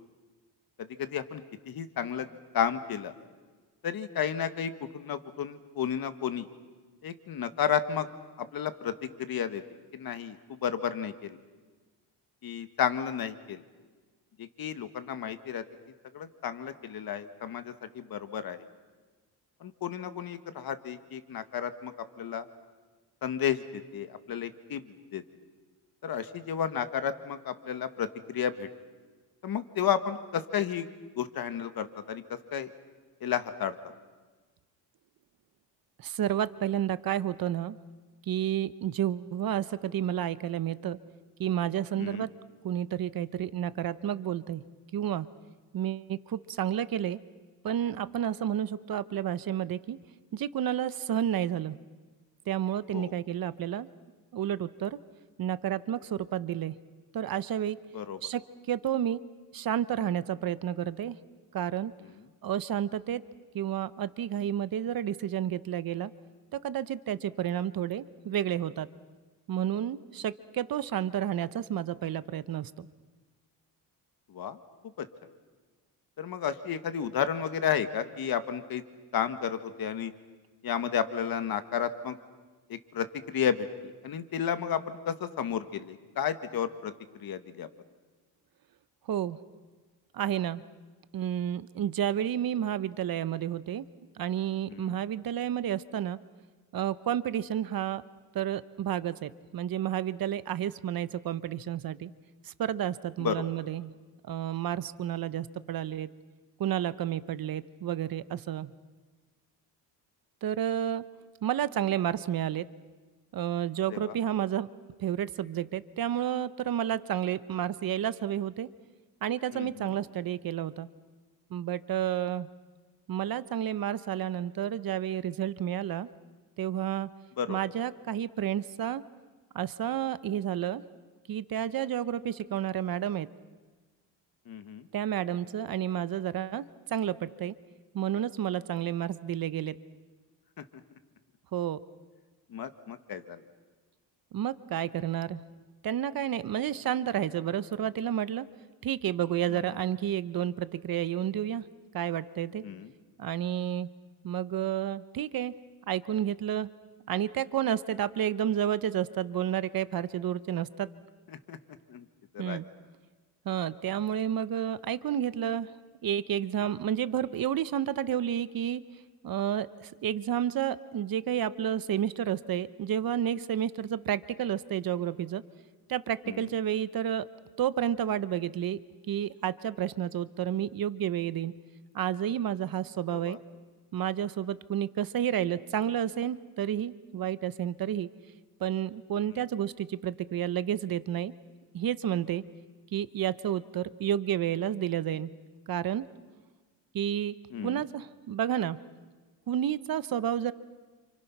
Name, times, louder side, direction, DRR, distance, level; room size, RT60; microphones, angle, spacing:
voice 1, 0.8-2.3 2.5-3.1 3.8-6.5 7.0-8.1 8.4-9.6 9.9-11.4 12.4-13.6 14.4-15.6 16.1-18.6 19.6-22.5 23.2-24.8 25.1-25.2 26.0-28.7 29.4-30.9 31.2-32.7 33.2-33.8 42.0-42.2 52.9-53.1 57.9-58.2 62.0-62.1 74.3-74.6 75.0-75.1 76.2-78.8 79.1-80.1 80.6-82.1 82.7-87.7 94.7-95.0 103.2-103.4 113.9-114.2 119.5-119.9 127.4-127.6 134.5-134.9 140.6-140.7 142.5-143.4 149.5-149.7 152.6-152.9 161.3-161.6 161.9-162.0 162.3-162.6 176.3-176.5 183.1-183.4 189.2-189.4 197.5-197.8, left 8 dB, 55° left, 11 dB, 1.7 m, -32 dB
voice 2, 36.0-37.8 38.3-41.0 41.4-42.3 42.6-44.6 44.9-45.3 45.7-47.2 47.6-50.0 50.3-51.8 52.5-53.9 54.3-55.0 55.4-56.8 57.1-57.8 58.2-58.4 58.7-59.2 59.5-61.2 61.5-61.9 62.4-63.2 63.5-66.1 66.5-68.9 69.5-72.9 89.1-89.4 90.1-90.6 91.1-93.8 94.2-96.2 96.7-98.0 98.3-102.1 102.6-103.9 104.2-106.1 106.6-108.7 110.4-111.0 111.4-112.7 113.3-114.7 115.0-118.7 119.2-120.9 121.5-122.5 123.1-126.1 126.6-127.1 127.5-129.0 129.5-130.8 131.3-133.3 134.9-137.5 137.9-139.8 141.5-141.8 144.3-145.4 145.8-148.5 148.8-151.6 151.9-152.6 153.2-153.9 154.2-155.5 155.9-156.7 157.1-160.9 162.4-162.6 163.4-165.7 166.0-168.8 169.2-175.4 175.9-177.2 177.6-178.8 179.1-181.5 181.9-183.4 183.9-188.1 188.6-191.3 191.7-192.4 192.9-195.3 195.7-196.0 196.9-197.3 197.6-198.8 199.5-200.5, right 10 dB, 55° right, 15 dB, 0.9 m, -30 dB
30.0 x 27.5 x 6.0 m, 1.3 s
cardioid pair, 120°, 43 cm